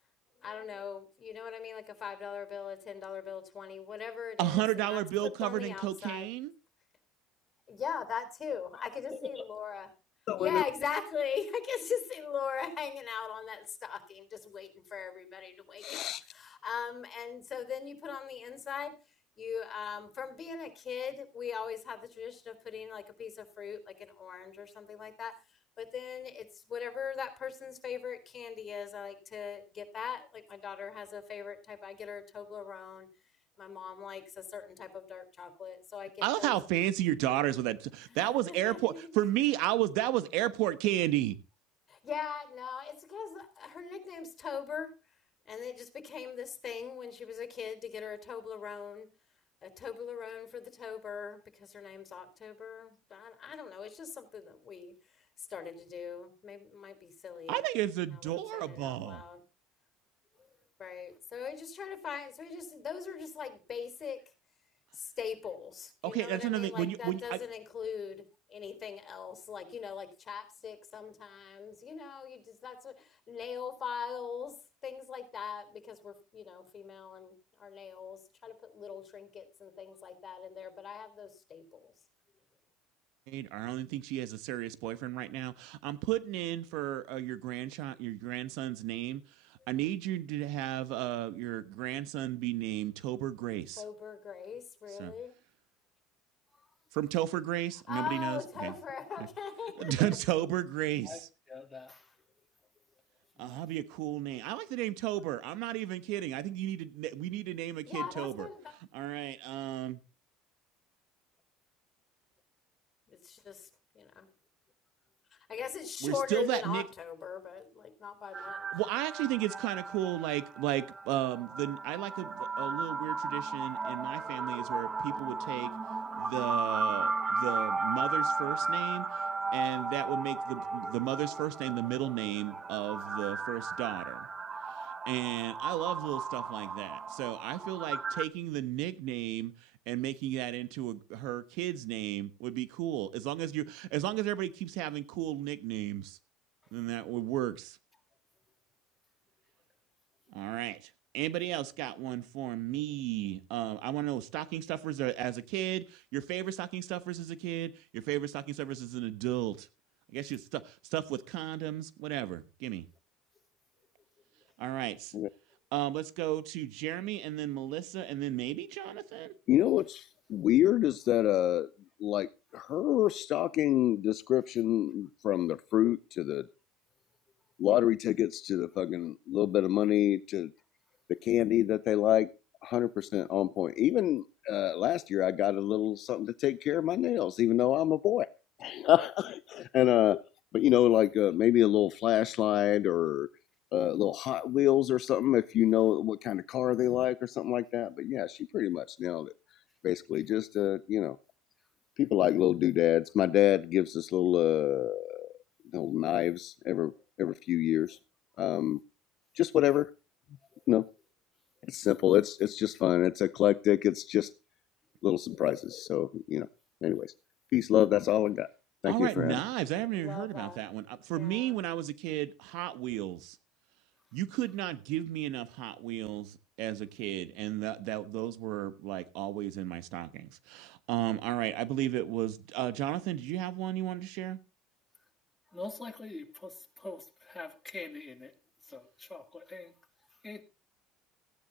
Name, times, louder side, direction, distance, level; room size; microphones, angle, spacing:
voice 1, 0.4-6.3 7.7-9.9 10.4-18.9 19.4-25.4 25.8-33.1 33.6-36.6 38.0-39.1 39.4-39.5 41.9-44.9 45.5-49.1 49.6-54.9 55.4-57.6 58.1-59.4 60.8-64.2 64.9-74.5 74.8-81.9 93.8-95.4 97.9-100.2 107.9-108.7 113.1-113.7 113.9-114.3 115.3-118.7 219.9-220.6 221.0-221.6, left 7 dB, 35° left, 4.0 m, -41 dB
voice 2, 4.4-6.5 36.2-41.4 57.5-59.2 66.0-67.4 83.3-89.2 89.7-93.8 94.9-95.1 96.9-98.7 99.8-101.3 103.4-108.5 108.9-110.0 116.0-116.8 118.7-125.7 126.1-129.2 129.5-134.3 134.7-146.2 146.7-147.8 150.3-159.7 160.1-162.8 164.6-165.1 165.7-169.3 218.9-223.4 224.1-234.4, right 14 dB, 75° right, 1.2 m, -34 dB
voice 3, 9.1-9.4 60.4-60.6 101.0-101.2 101.5-102.1 103.4-103.6 210.5-210.6 235.5-238.3 238.6-239.7 240.2-240.4, left 3 dB, 15° left, 3.0 m, -44 dB
voice 4, 10.3-10.6 15.8-16.2 165.1-165.3 169.5-171.7 172.0-172.3 172.5-176.4 177.6-180.5 181.2-182.3 182.6-188.3 188.6-190.2 190.5-193.3 193.7-199.3 199.8-201.2 202.0-205.3 205.7-206.9 207.2-208.0 208.4-208.8 209.4-209.9 210.7-210.9 211.7-214.3 215.0-216.5 216.8-217.1 217.5-218.5 218.8-219.4, left 13 dB, 55° left, 0.6 m, -27 dB
sound 1, 118.3-138.3, right 4 dB, 30° right, 1.1 m, -35 dB
15.5 x 9.9 x 4.0 m
supercardioid pair, 100°, 0 cm